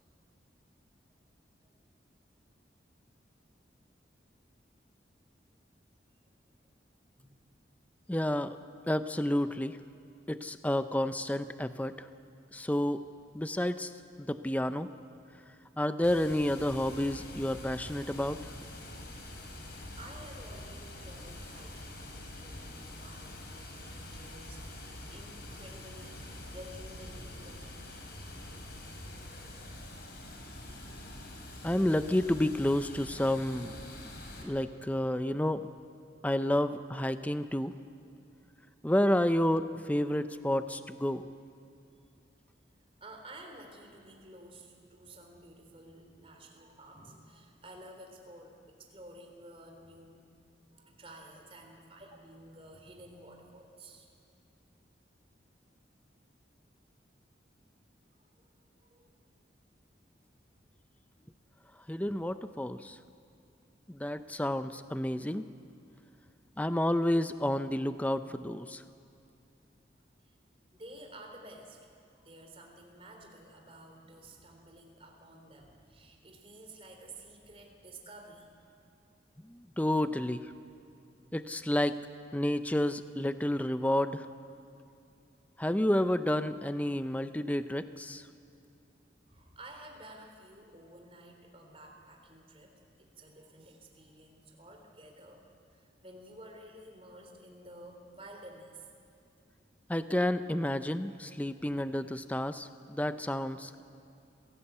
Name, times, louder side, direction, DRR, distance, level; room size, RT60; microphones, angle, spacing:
voice 1, 8.1-8.6 8.9-9.8 10.3-12.1 12.5-13.0 13.3-13.9 14.2-14.9 15.8-18.5 31.6-33.8 34.4-35.7 36.2-37.8 38.8-41.3 61.9-63.0 63.9-65.4 66.6-68.8 79.5-80.5 81.3-82.1 82.3-84.3 85.6-88.2 99.9-103.8, left 1 dB, 10° left, 11 dB, 0.5 m, -30 dB
Water, 16.0-34.4, left 1 dB, 60° left, 3.9 m, -45 dB
voice 2, 19.9-27.9 34.4-34.9 43.0-50.3 50.7-54.1 58.1-59.3 59.9-60.0 60.5-60.6 62.1-62.2 66.3-66.4 69.6-70.4 70.7-71.8 72.2-78.8 88.3-88.4 89.3-95.4 95.7-98.9 101.6-101.8, right 1 dB, 30° right, 3 dB, 3.5 m, -52 dB
28.0 x 17.0 x 8.1 m, 2.6 s
head